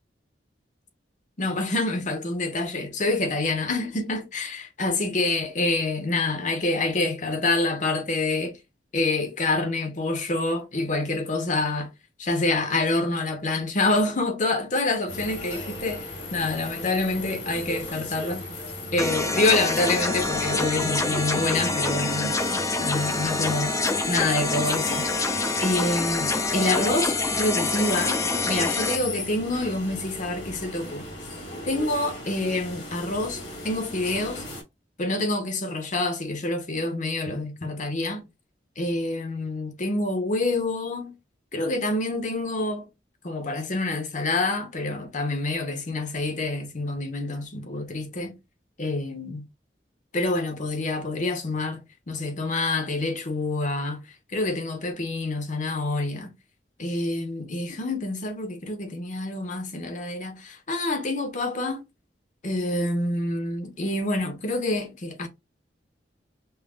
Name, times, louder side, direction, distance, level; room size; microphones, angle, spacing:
voice 1, 1.4-8.6 8.9-11.9 12.2-18.5 18.9-23.7 24.1-25.1 25.6-28.2 28.5-31.1 31.6-34.5 35.0-38.3 38.8-41.2 41.5-42.9 43.2-48.4 48.8-49.5 50.1-51.8 52.1-54.0 54.3-56.3 56.8-61.8 62.4-65.3, left 2 dB, 45° left, 1.0 m, -27 dB
sound 1, 15.1-34.6, left 2 dB, 80° left, 2.3 m, -36 dB
sound 2, 19.0-29.0, left 3 dB, 20° left, 0.5 m, -26 dB
5.6 x 2.4 x 2.4 m
head